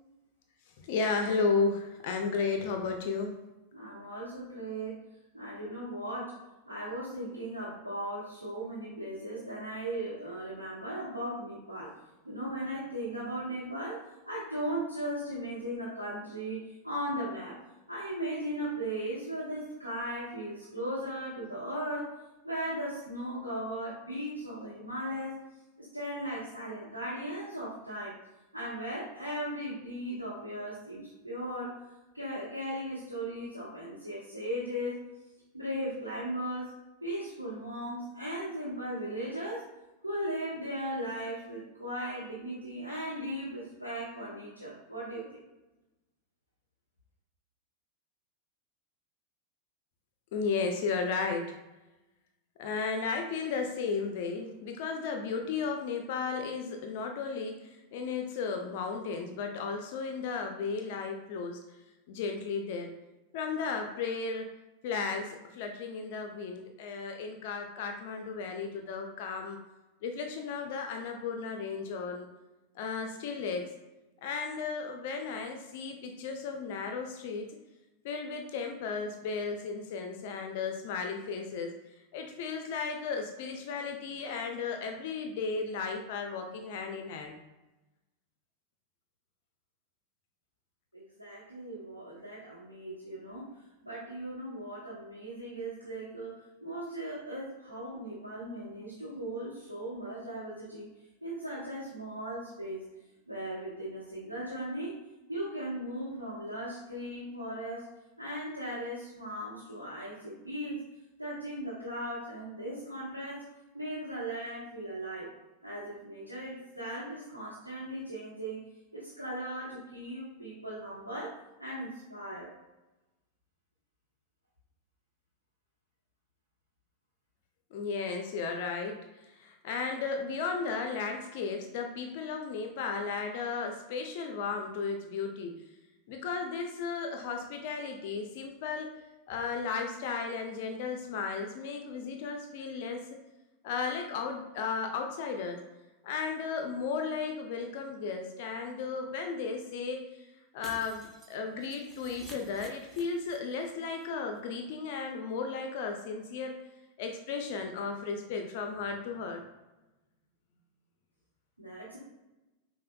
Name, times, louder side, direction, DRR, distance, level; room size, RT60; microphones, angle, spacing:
voice 1, 0.8-3.4 50.3-51.6 52.6-61.6 62.1-62.9 63.3-64.5 64.8-69.6 70.0-72.3 72.8-73.7 74.2-77.5 78.0-81.7 82.1-87.3 127.7-135.5 136.1-138.9 139.3-143.1 143.6-145.6 146.0-150.0 150.5-156.5 157.0-159.4, left 5 dB, 50° left, 4 dB, 0.4 m, -34 dB
voice 2, 3.7-5.0 5.3-6.3 6.7-11.9 12.2-17.6 17.9-22.1 22.4-25.4 25.8-28.1 28.5-31.8 32.1-35.0 35.5-36.7 37.0-39.7 40.0-45.4 90.9-93.5 93.8-100.9 101.2-102.8 103.3-104.9 105.3-107.9 108.2-110.8 111.2-113.4 113.7-115.3 115.6-118.6 118.9-122.5 161.6-162.0, right 1 dB, 85° right, -10 dB, 0.9 m, -37 dB
Shatter, 150.6-153.7 154.0-154.1 154.4-154.5, right 1 dB, 5° right, 0.8 m, -51 dB
5.4 x 2.1 x 2.2 m, 1.0 s
figure-of-eight pair, 90°, 0 cm